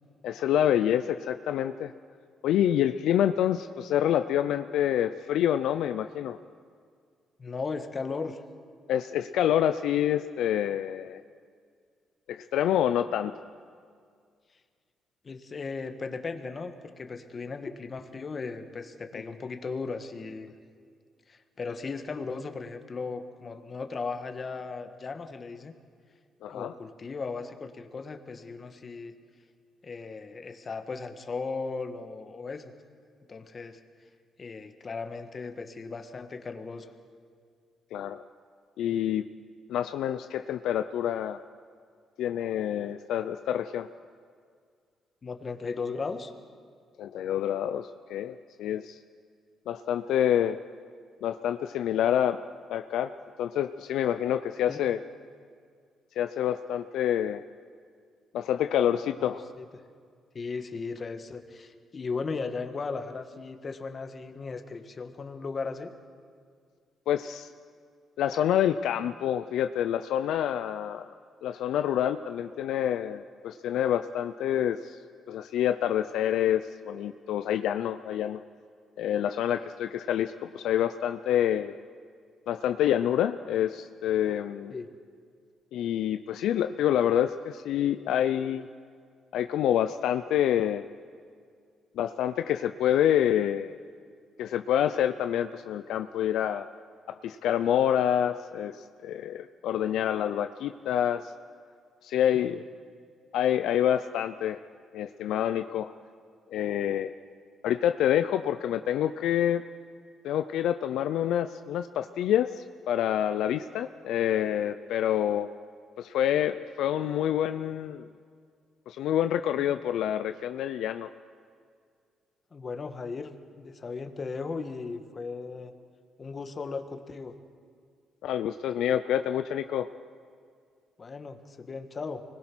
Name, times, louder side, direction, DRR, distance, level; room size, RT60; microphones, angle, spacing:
voice 1, 0.2-1.9 2.4-6.4 8.9-11.2 12.3-13.3 26.4-26.7 37.9-38.2 38.8-39.2 39.7-41.4 42.2-43.9 47.0-49.0 49.7-50.6 51.2-52.4 52.7-53.1 53.4-55.0 56.2-57.4 58.3-59.4 67.1-67.5 68.2-71.1 71.4-75.0 75.3-78.4 79.0-81.8 82.5-84.7 85.7-88.7 89.3-90.8 92.0-93.7 94.4-96.7 97.1-101.3 102.0-102.6 103.3-104.6 104.9-105.9 106.5-107.1 107.6-109.6 110.2-115.5 116.0-118.1 118.9-121.1 128.2-129.9, left 10 dB, 80° left, 10 dB, 0.5 m, -27 dB
voice 2, 7.4-8.4 15.2-20.5 21.3-25.7 26.5-29.2 29.8-32.7 33.3-33.8 34.4-36.9 45.2-46.3 54.7-54.8 59.2-59.8 60.3-65.9 84.7-84.9 102.3-102.6 122.5-125.7 126.2-127.4 131.0-132.2, left 4 dB, 40° left, 6 dB, 1.7 m, -37 dB
25.0 x 20.5 x 6.2 m, 2.1 s
cardioid pair, 90°, 0 cm